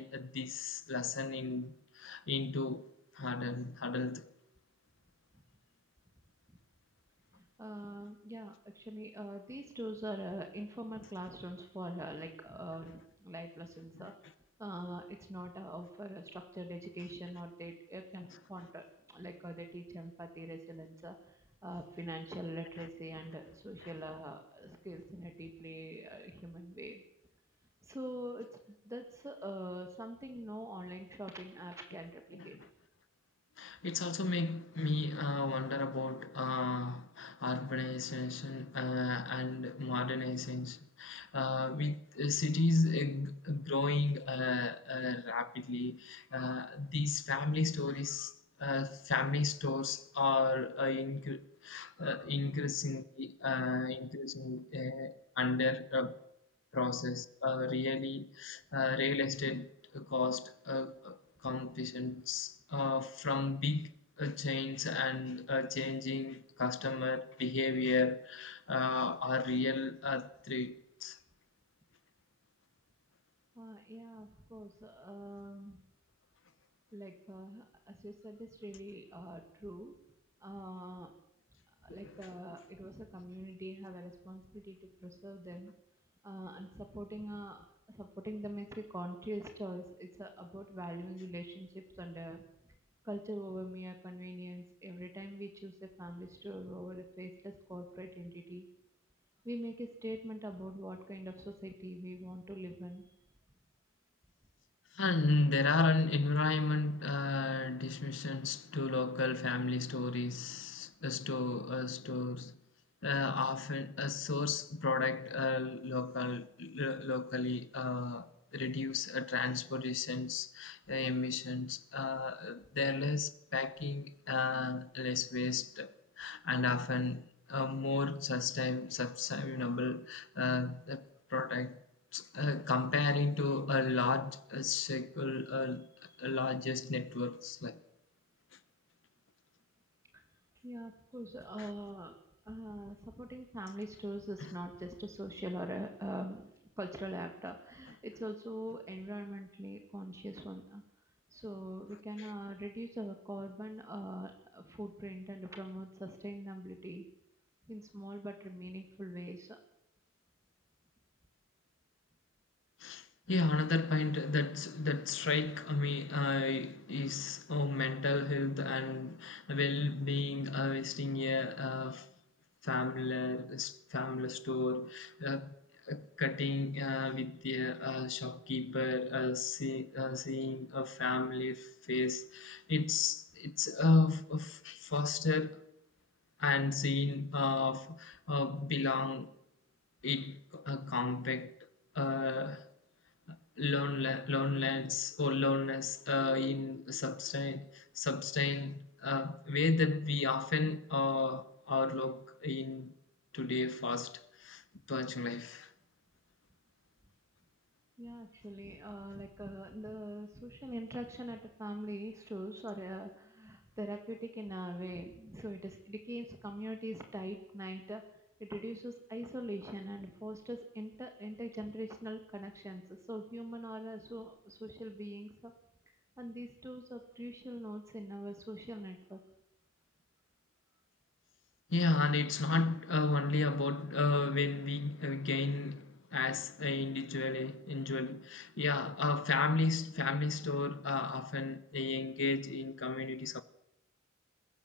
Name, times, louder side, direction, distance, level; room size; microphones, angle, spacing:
voice 1, 0.0-2.9 3.2-4.3 14.0-14.1 32.3-32.5 33.6-48.3 48.6-56.2 56.7-63.9 64.2-71.2 82.0-82.1 104.9-112.6 113.0-131.0 131.3-131.8 132.1-137.8 144.4-144.5 152.2-152.3 162.8-172.1 172.6-175.5 175.8-185.6 186.4-189.3 190.0-191.5 191.9-192.7 193.3-202.9 203.3-204.6 204.9-205.7 231.7-243.4, left 3 dB, 70° left, 0.9 m, -33 dB
voice 2, 7.3-14.1 14.6-27.0 27.8-28.5 28.8-32.7 73.6-75.8 76.9-79.9 80.4-81.1 81.8-85.7 86.2-92.4 93.0-98.7 99.4-103.1 135.4-135.5 140.1-140.2 140.6-142.1 142.5-150.8 151.3-157.0 157.7-159.6 208.0-218.0 218.4-225.5 226.2-229.2 237.8-237.9, equal, 15° right, 1.9 m, -44 dB
21.0 x 16.5 x 7.4 m
head